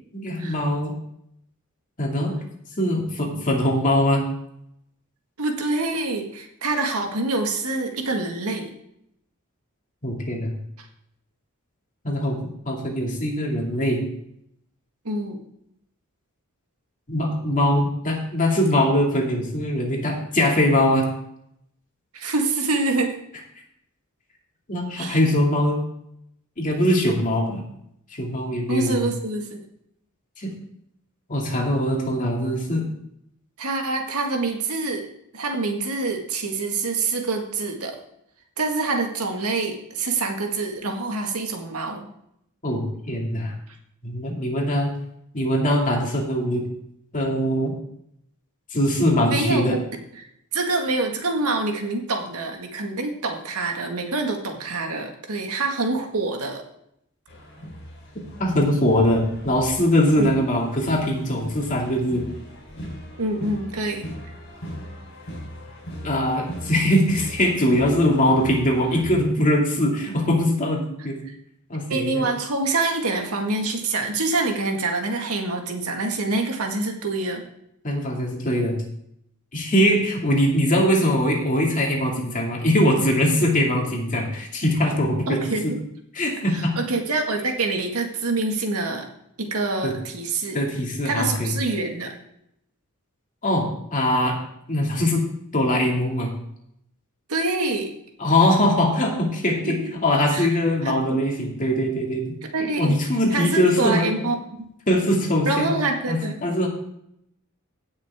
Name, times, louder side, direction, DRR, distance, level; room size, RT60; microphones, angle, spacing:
voice 1, 0.1-0.9 2.0-2.3 2.8-4.2 10.0-10.5 12.0-12.4 12.7-14.0 17.1-21.1 24.7-25.8 26.6-27.6 28.1-29.0 30.4-30.5 31.3-32.9 42.6-43.5 44.0-44.9 45.3-46.6 47.1-47.7 48.7-49.8 58.4-62.2 66.0-71.2 71.7-72.3 77.8-78.8 79.5-85.7 86.1-86.7 89.8-89.9 90.5-91.5 93.4-94.4 94.7-95.2 95.5-96.3 98.2-102.3 102.8-104.2 104.9-105.7 106.1-106.7, left 1 dB, 35° left, 0 dB, 2.4 m, -22 dB
voice 2, 5.4-8.7 15.1-15.4 22.1-23.2 25.0-25.2 28.7-29.5 33.6-38.0 38.6-42.1 49.2-49.8 50.2-56.6 60.2-60.3 63.2-64.1 71.9-77.4 79.7-80.0 85.3-85.8 86.5-89.1 89.4-90.6 91.1-92.2 97.3-97.9 99.6-99.9 100.3-100.5 100.8-101.2 102.5-103.0 103.3-104.7 105.5-106.4, right 3 dB, 80° right, 3 dB, 1.9 m, -26 dB
sound 1, 57.3-69.3, equal, 55° left, 3.9 m, -38 dB
16.5 x 6.6 x 3.6 m, 0.74 s
head